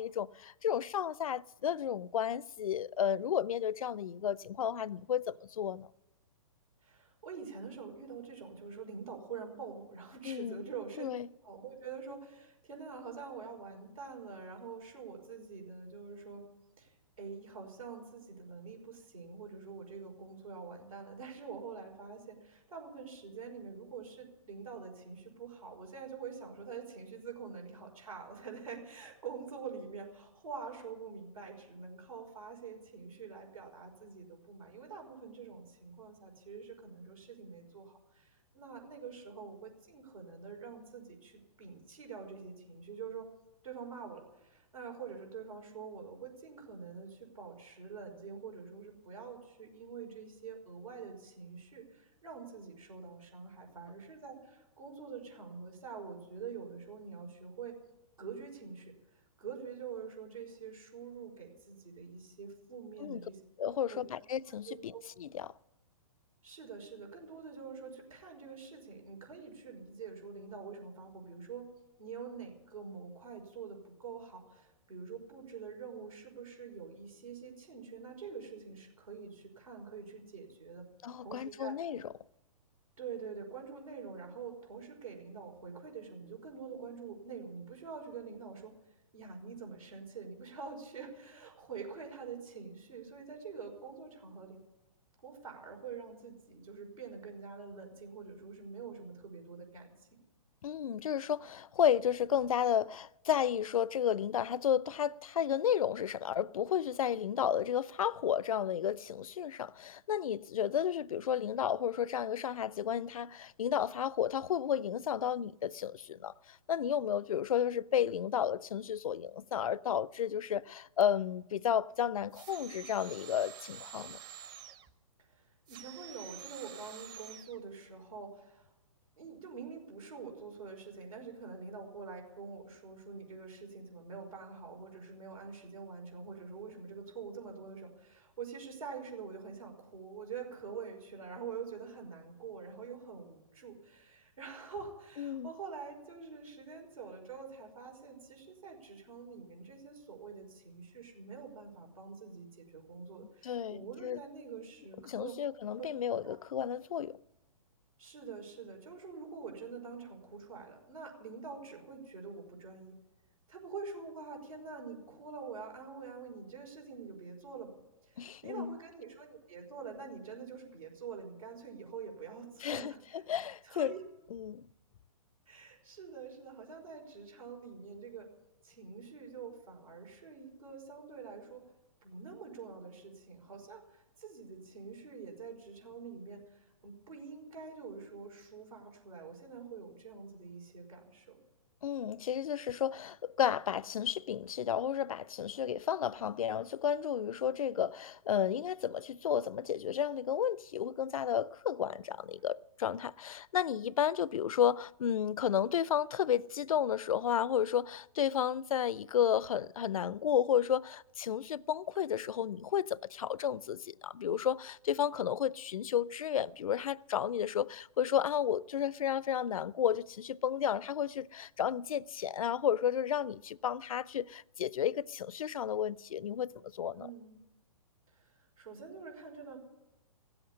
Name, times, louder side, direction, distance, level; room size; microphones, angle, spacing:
voice 1, 0.0-5.9 10.3-10.6 11.0-11.3 63.0-63.2 63.6-65.5 81.0-82.0 100.6-124.2 145.2-145.5 153.4-154.2 155.0-157.2 168.2-168.8 172.6-172.9 173.3-173.9 174.3-174.7 191.8-227.1, left 9 dB, 70° left, 0.4 m, -32 dB
voice 2, 6.8-11.1 11.4-16.5 16.8-43.3 43.6-57.8 58.2-58.9 59.4-63.4 63.9-64.0 64.5-65.0 66.4-71.7 72.0-80.9 81.2-81.8 83.0-88.7 89.1-94.6 95.2-100.2 125.3-125.4 125.7-128.7 129.2-155.4 155.8-155.9 156.2-156.4 158.0-163.0 163.5-167.7 168.0-173.2 173.6-174.0 175.5-178.3 178.6-181.6 182.0-191.4 227.0-227.4 228.1-229.6, right 5 dB, 75° right, 5.3 m, -46 dB
sound 1, 122.3-124.9 125.7-127.6, right 10 dB, 25° right, 0.8 m, -49 dB
16.5 x 7.9 x 9.7 m
hypercardioid pair, 125°, 18 cm